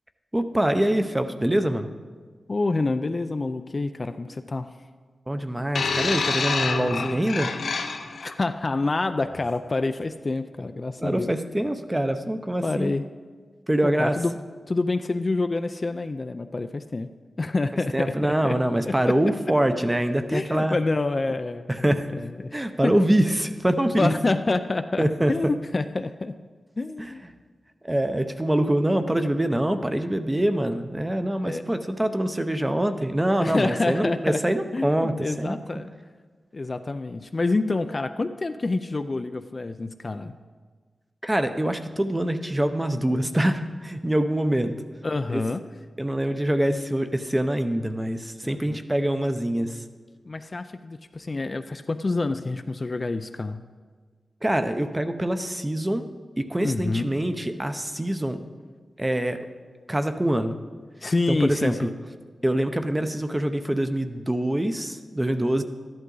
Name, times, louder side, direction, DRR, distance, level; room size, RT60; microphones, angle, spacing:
voice 1, 0.3-1.9 5.3-7.5 11.0-12.9 13.7-14.2 17.9-20.8 21.7-22.1 22.5-24.1 25.0-25.3 27.0-27.1 27.8-35.6 41.2-44.7 45.3-45.4 46.0-49.8 54.4-56.0 56.4-58.4 59.0-59.5 59.9-60.5 61.3-61.9 62.4-65.6, right 1 dB, 10° right, 8 dB, 0.6 m, -24 dB
voice 2, 2.5-4.7 8.2-11.3 12.6-13.0 13.8-14.4 14.7-17.1 17.4-18.6 18.8-19.2 20.3-21.8 22.1-22.9 24.0-26.3 26.8-27.2 31.4-31.6 33.3-34.4 34.7-35.9 36.5-40.3 45.0-45.6 48.4-48.8 50.3-53.6 56.6-57.1 61.0-61.9, left 3 dB, 35° left, 9 dB, 0.4 m, -27 dB
sound 1, 5.7-8.3 9.2-9.4, left 4 dB, 80° left, 0.7 m, -27 dB
13.0 x 11.0 x 3.9 m, 1.5 s
wide cardioid pair, 130°, 0 cm